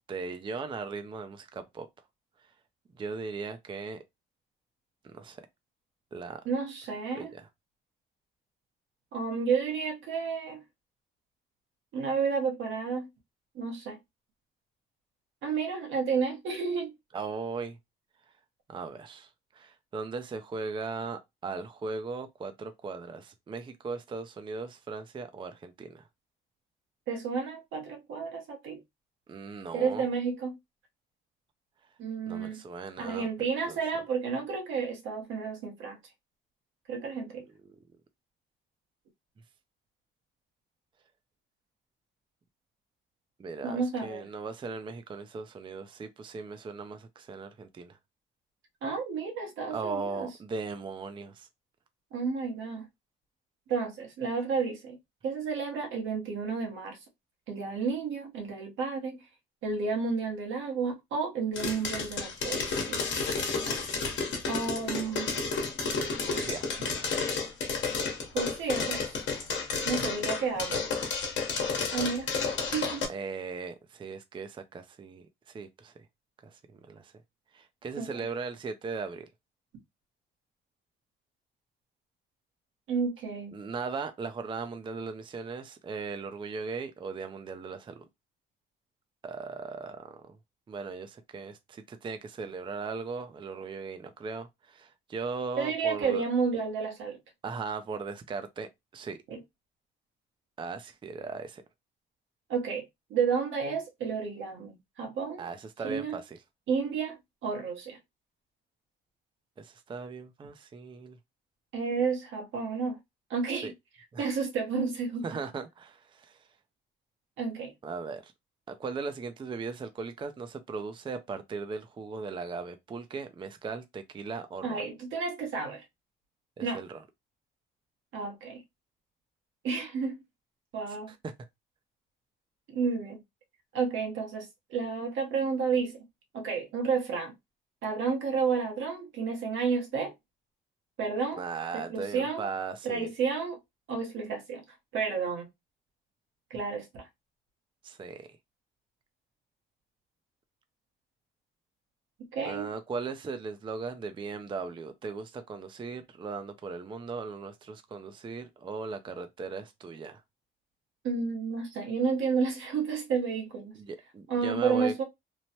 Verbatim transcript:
de John a ritmo de música pop. Yo diría que, no sé, la No sé. tuya. Um, yo diría que una bebida preparada, no sé. Ah, mira, la tiene. Hoy, a ver. ¿Dónde se juega al juego cuatro cuadras? ¿México, Estados Unidos, Francia o Argentina? ¿Te suena cuatro cuadras a ti? ¿Eres de No, México? no me Mm, suena. Argentina será, Entonces, porque no creo que Estados Unidos ni Francia. Creo que Argentina. mm, mira, es Vamos a que ver. no va a ser en México ni Estados Unidos. Sí, pues sí, me suena más a que sea en Argentina. Ah, mira, Estados Oh, Unidos. demonios. Oh my God. Entonces, la otra dice, ¿qué se celebra el veintiuno de marzo? ¿El Día del Niño, el Día del Padre, el Día Mundial del Agua o el Día Mundial de la Poesía? Um, Ya. poesía, pues. No sé, diría que agua. Ah, mira. Eh, sí, es que esa casi, sí, pues sí, casi me la sé. ¿Qué se Ok. celebra el siete de abril? Ok. Nada, la Jornada Mundial de las Misiones, eh, el Orgullo Gay o Día Mundial de la Salud. Ah, bueno, yo sé que si te tiene que celebrar algo, el Orgullo Gay no creo. Yo Yo diría que Día por, Mundial de la Salud. ajá, por descarte, sí, Sí. así era ese. Ok. ¿De dónde es el origami? ¿Japón, Ah, eso está bien China, fácil. India o Rusia? Eso está bien fácil. Es Japón, ¿no? Ok. Sí. Me asusté por un segundo. Ok. A ver, ¿a cuál de las siguientes bebidas alcohólicas no se produce a partir del jugo del agave? Pulque, mezcal, tequila o ron. Ay, tú tienes que saber. Es el No. ron. Ok. Wow. Muy bien. Ok, entonces la otra pregunta dice, ok, un refrán. Ladrón que roba ladrón tiene cien años de perdón, Ah, está bien reclusión, fácil. traición o explicación. Perdón, claro está. Sí. Ok. Ah, ¿cuál es el eslogan de B M W? ¿Te gusta conducir, rodando por el mundo, lo nuestro es conducir o la carretera es tuya? Mm, no sé, yo no entiendo las preguntas de vehículos. Yo, Ah, yo me pero me voy, suena.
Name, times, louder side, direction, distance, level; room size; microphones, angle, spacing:
voice 1, 0.1-1.9 3.0-4.0 5.0-5.5 6.1-6.4 7.1-7.5 17.1-17.8 18.7-19.3 19.5-26.0 29.3-30.1 32.3-33.3 33.7-33.8 43.4-48.0 49.7-51.5 64.5-64.9 66.3-66.7 70.0-70.2 73.1-75.9 76.5-77.1 77.5-79.3 83.5-88.1 89.2-90.4 90.7-96.2 97.4-99.2 100.6-101.6 105.4-106.4 109.6-111.2 113.6-113.7 114.1-114.3 115.2-116.4 117.8-118.3 118.7-124.8 126.6-127.0 130.9-131.2 141.4-143.1 147.8-148.3 152.4-160.2 163.8-165.0, right 4 dB, 25° right, 0.4 m, -38 dB
voice 2, 6.4-7.3 9.1-10.6 11.9-13.1 13.5-14.0 15.4-16.9 27.1-28.8 29.7-30.6 32.0-32.6 33.0-36.0 36.9-37.5 43.6-44.3 48.8-50.3 52.1-52.9 53.7-55.0 55.2-57.0 57.5-59.2 59.6-63.1 64.5-65.3 68.3-69.2 69.8-70.8 71.9-72.3 72.7-73.1 78.0-78.2 82.9-83.5 95.6-97.2 99.3-99.4 102.5-102.8 103.1-105.4 105.8-106.2 106.7-108.0 111.7-112.9 113.3-113.7 114.2-115.2 117.4-117.7 124.6-125.8 126.6-126.8 128.1-128.6 129.6-130.2 130.7-131.1 132.7-133.2 133.7-136.0 136.3-137.3 137.8-140.1 141.0-141.4 141.7-142.4 142.8-143.6 143.9-144.6 144.9-145.5 146.5-147.0 152.3-152.7 161.0-163.8 164.3-165.0, right 5 dB, 80° right, 1.0 m, -31 dB
Pop Corn, 61.5-73.0, left 4 dB, 65° left, 1.0 m, -31 dB
3.1 x 2.1 x 2.8 m
cardioid pair, 90°, 20 cm